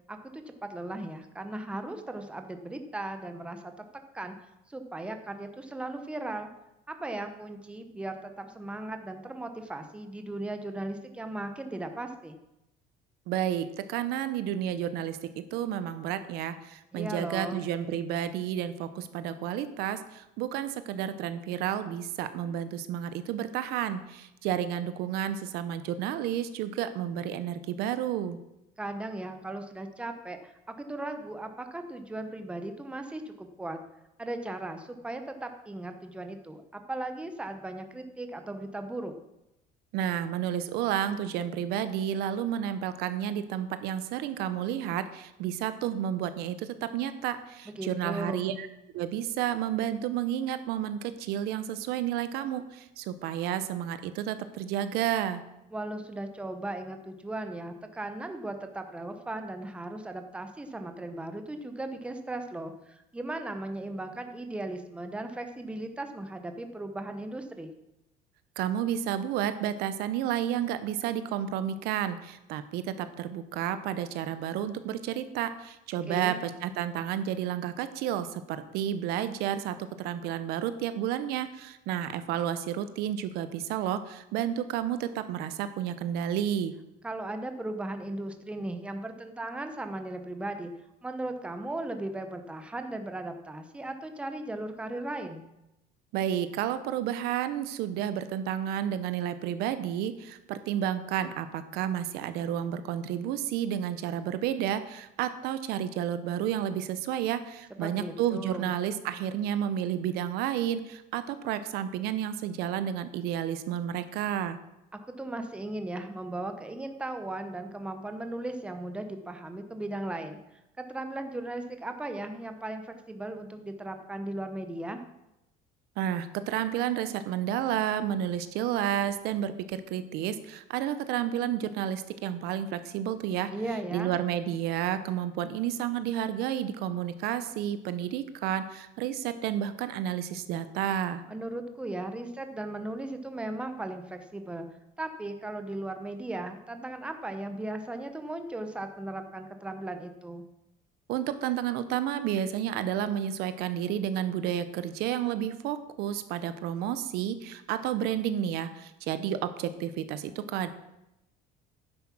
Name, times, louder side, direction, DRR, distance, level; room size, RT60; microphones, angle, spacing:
voice 1, 0.1-3.9 4.1-4.3 4.7-6.5 6.9-12.4 16.9-17.6 28.8-33.8 34.2-39.1 47.7-48.5 55.7-67.7 76.1-76.4 87.0-90.7 91.0-95.4 107.8-108.7 114.9-120.4 120.8-125.0 133.5-134.1 141.3-144.7 145.0-150.4, right 2 dB, 5° right, 7 dB, 0.9 m, -37 dB
voice 2, 13.3-15.2 15.5-28.4 39.9-48.7 48.9-55.4 68.6-86.7 96.1-114.6 126.0-133.5 133.9-141.2 151.1-160.7, right 10 dB, 70° right, 12 dB, 0.9 m, -31 dB
10.0 x 7.6 x 6.1 m, 0.90 s
cardioid pair, 150°, 17 cm